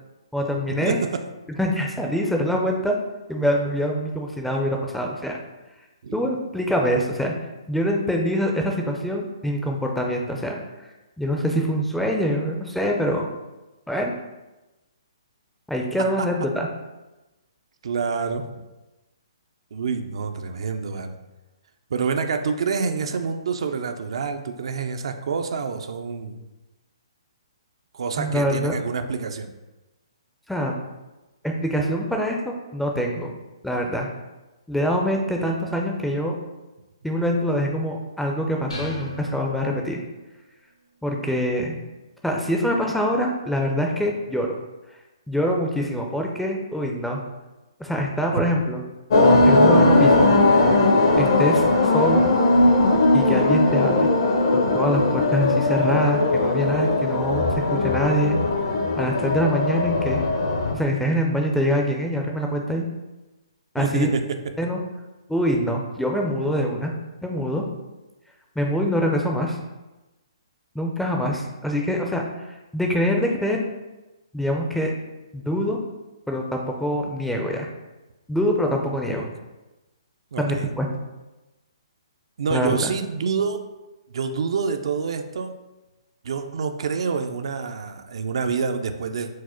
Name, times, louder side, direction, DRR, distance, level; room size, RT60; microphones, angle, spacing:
voice 1, 0.3-1.0 1.6-3.0 3.3-5.4 6.1-7.3 7.7-10.6 11.2-13.3 13.9-14.1 15.7-16.7 28.2-28.8 30.5-30.7 31.4-33.3 33.6-34.1 34.7-36.4 37.0-40.0 41.0-41.8 42.2-44.6 45.3-47.2 47.8-48.8 49.4-50.1 51.2-52.2 53.1-54.1 54.5-58.4 59.0-60.2 60.7-62.9 63.7-64.1 64.6-64.8 65.3-66.9 67.2-67.7 68.6-69.6 70.7-72.3 72.7-73.6 74.3-74.9 75.3-75.8 76.3-77.7 78.3-79.3 80.4-80.9 82.5-82.9, equal, ahead, 0 dB, 0.4 m, -24 dB
voice 2, 17.8-18.5 19.7-21.2 21.9-26.4 27.9-29.5 48.3-48.4 63.8-64.2 79.2-79.3 80.3-80.7 82.4-83.6 84.1-85.5 86.2-89.3, right 5 dB, 65° right, 7 dB, 0.4 m, -27 dB
sound 1, 38.7-40.3, equal, 80° left, 1.0 m, -37 dB
sound 2, 49.1-60.7, left 2 dB, 55° left, 0.7 m, -19 dB
4.7 x 2.1 x 4.3 m, 1.1 s
hypercardioid pair, 145°, 3 cm